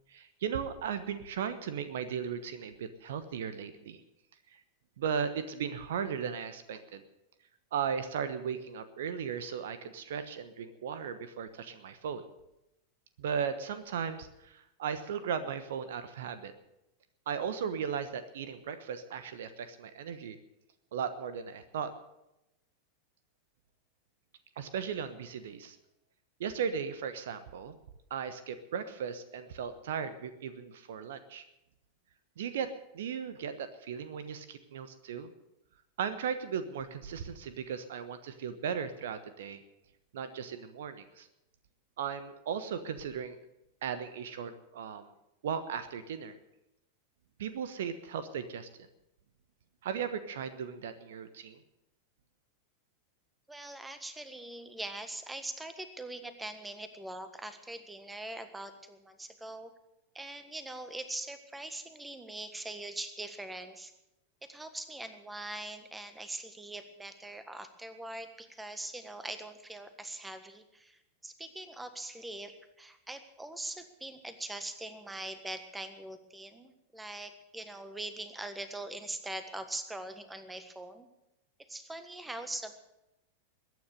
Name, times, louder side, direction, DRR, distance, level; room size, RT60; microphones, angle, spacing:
voice 1, 0.1-4.0 5.0-7.0 7.7-12.2 13.2-16.5 17.3-20.4 20.9-21.9 24.6-25.8 26.4-27.7 28.1-31.4 32.4-32.7 32.9-35.3 36.0-39.6 40.1-41.3 42.0-43.4 43.8-45.1 45.4-46.4 47.4-48.9 49.8-51.6, right 7 dB, 60° right, 12 dB, 1.1 m, -36 dB
voice 2, 53.5-59.7 60.1-63.9 64.4-81.1 81.7-82.7, right 2 dB, 5° right, 10 dB, 1.5 m, -42 dB
21.5 x 9.4 x 6.6 m, 0.88 s
figure-of-eight pair, 90°, 0 cm